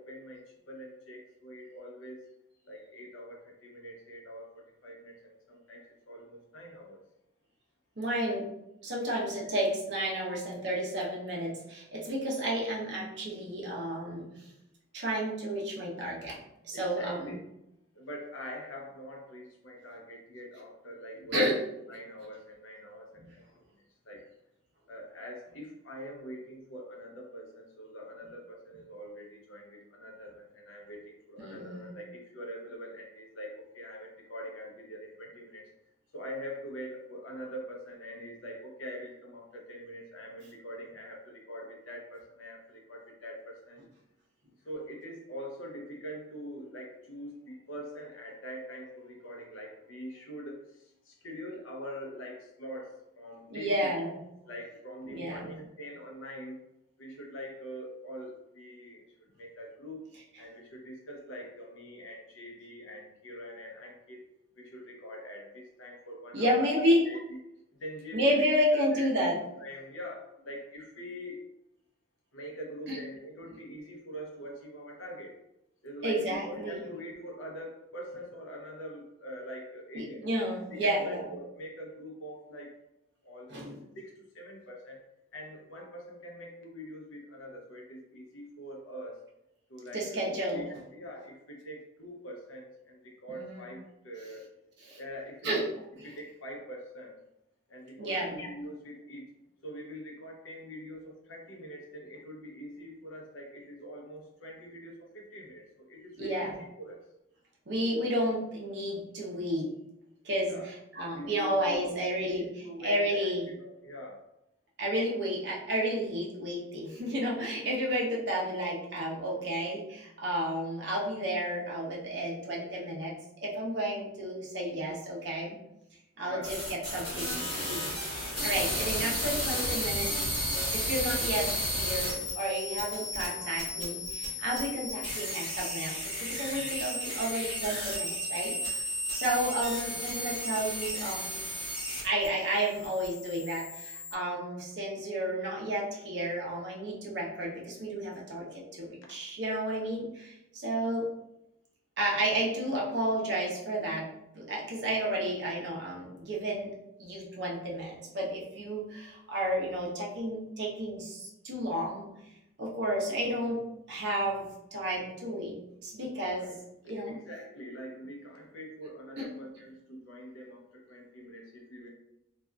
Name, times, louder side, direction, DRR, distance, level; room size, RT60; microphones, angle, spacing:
voice 1, 0.0-2.2 2.6-7.0 10.3-10.4 16.7-17.4 17.9-21.4 21.9-24.3 24.9-35.7 36.1-43.8 44.6-54.0 54.5-56.6 57.0-64.2 64.5-67.4 67.8-71.4 72.3-75.4 75.8-80.2 80.7-82.7 83.2-83.7 83.9-85.0 85.3-89.2 89.7-94.5 95.0-95.7 96.0-97.2 97.7-99.3 99.6-107.0 110.4-110.7 111.0-113.3 113.6-114.2 126.2-126.6 166.3-166.6 167.1-171.9, equal, 85° left, 0 dB, 0.7 m, -44 dB
voice 2, 8.0-8.5 8.8-14.4 14.9-16.4 16.6-17.3 21.3-21.6 23.2-23.3 31.4-31.9 53.5-54.2 55.1-55.5 66.3-67.0 68.1-69.4 72.9-73.0 76.0-76.8 79.9-81.2 83.5-83.8 89.9-90.7 93.3-93.7 94.8-95.0 95.4-95.7 98.0-98.4 106.2-106.5 107.7-109.7 110.2-113.4 114.8-123.2 123.4-125.6 126.2-127.8 128.4-130.1 130.7-138.8 139.1-141.4 142.0-151.1 152.0-154.1 154.3-156.7 157.0-162.1 162.6-163.6 163.9-165.5 165.8-166.6 166.8-167.2 169.2-169.3, right 1 dB, 60° right, -3 dB, 0.7 m, -31 dB
sound 1, 126.4-142.3 142.6-144.1, left 1 dB, 30° left, 1.1 m, -33 dB
2.7 x 2.4 x 2.3 m, 0.83 s
head